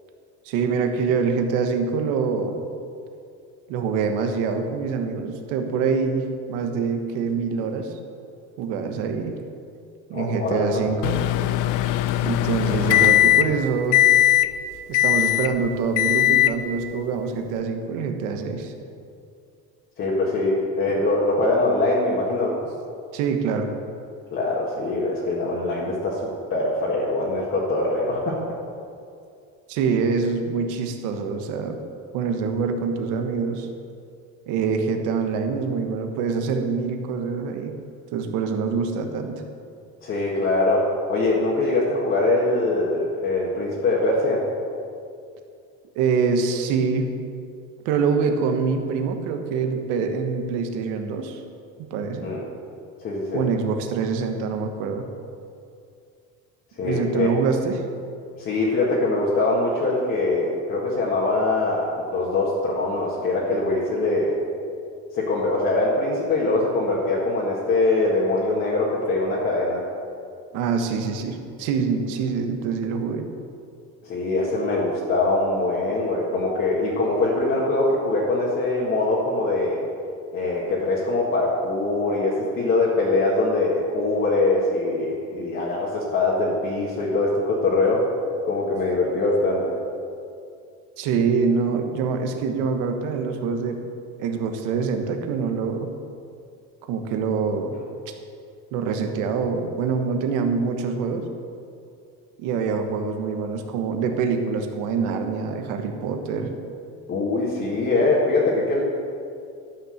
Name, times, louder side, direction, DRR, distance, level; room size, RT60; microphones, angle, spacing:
voice 1, 0.4-2.7 3.7-7.9 8.6-9.3 10.1-11.2 12.2-14.0 14.9-18.7 23.1-23.7 29.7-31.8 32.1-33.7 34.5-37.7 38.1-39.4 45.9-47.1 47.8-51.4 51.8-52.3 53.3-55.1 56.8-57.8 70.5-73.3 91.0-93.8 94.2-95.9 96.9-97.8 98.7-101.2 102.4-106.5, right 5 dB, 80° right, 5 dB, 1.4 m, -25 dB
voice 2, 10.1-10.8 20.0-22.6 24.3-28.4 40.0-44.4 52.2-52.4 53.0-53.4 56.8-57.3 58.4-64.4 65.1-69.8 74.0-79.8 80.3-88.1 88.5-89.7 107.1-108.8, left 2 dB, 40° left, -6 dB, 1.9 m, -23 dB
Microwave oven, 11.0-13.6 13.9-14.5 14.9-15.5 16.0-16.6, left 14 dB, 75° left, 0.6 m, -19 dB
12.0 x 6.8 x 6.5 m, 2.4 s
cardioid pair, 145°, 31 cm